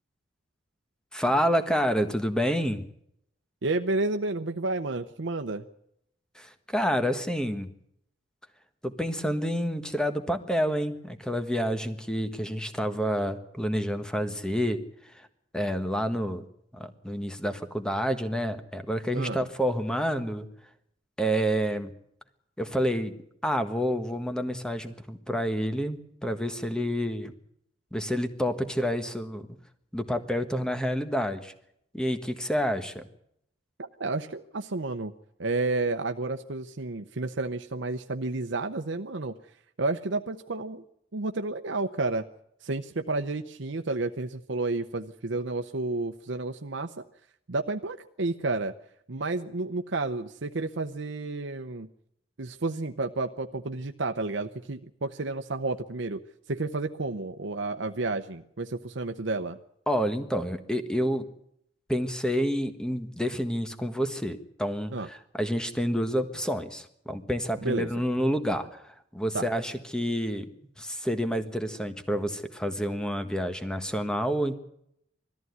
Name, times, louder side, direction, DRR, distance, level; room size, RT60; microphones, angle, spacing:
voice 1, 1.1-2.9 6.3-7.7 8.8-14.8 15.1-15.3 15.5-16.4 16.7-20.5 21.2-21.9 22.6-23.1 23.4-27.3 27.9-29.4 29.9-31.5 31.9-33.0 59.9-61.3 61.9-70.5 70.8-74.6, equal, 5° left, 9 dB, 1.4 m, -28 dB
voice 2, 3.6-5.7 19.1-19.4 33.8-35.1 35.4-39.4 39.8-40.8 41.1-42.2 42.6-47.0 47.5-48.7 49.1-51.9 52.4-56.2 56.5-59.6 64.9-65.1 67.6-67.9 69.3-69.5, right 3 dB, 75° right, 6 dB, 0.8 m, -31 dB
20.0 x 14.0 x 9.4 m, 0.74 s
head